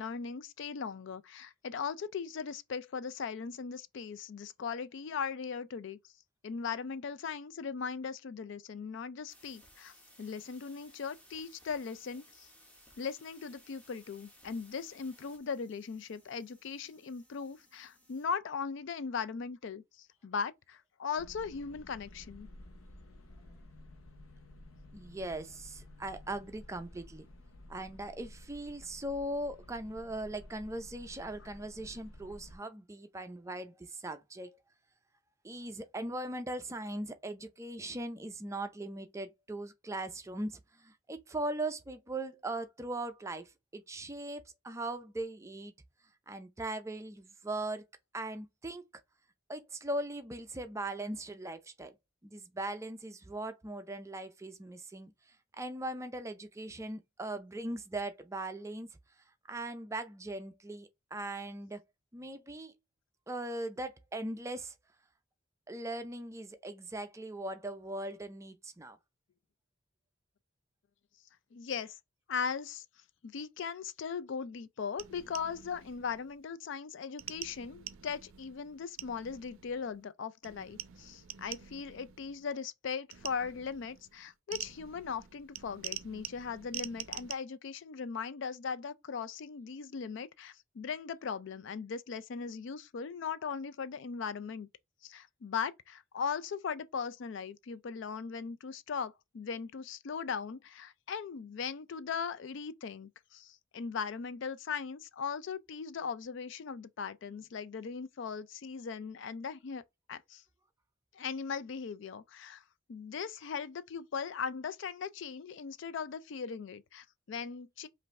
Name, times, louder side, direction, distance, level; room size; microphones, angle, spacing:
voice 1, 0.0-6.0 6.4-12.5 13.0-22.5 71.5-72.0 72.3-72.8 73.2-94.7 95.0-109.8 110.1-110.4 111.1-112.6 112.9-117.9, left 6 dB, 60° left, 0.4 m, -39 dB
sound 1, 9.3-18.3, equal, 5° left, 1.1 m, -61 dB
sound 2, 21.2-32.6, left 1 dB, 85° left, 0.7 m, -53 dB
voice 2, 24.9-27.3 27.7-34.6 35.4-45.7 46.3-47.8 48.1-48.9 49.5-52.0 52.2-58.9 59.5-61.8 62.1-62.7 63.3-64.8 65.7-69.0, right 1 dB, 15° right, 0.4 m, -39 dB
sound 3, 75.0-76.4 77.2-80.0 80.4-82.6 83.1-87.3, right 12 dB, 85° right, 0.4 m, -46 dB
5.3 x 2.5 x 3.2 m
head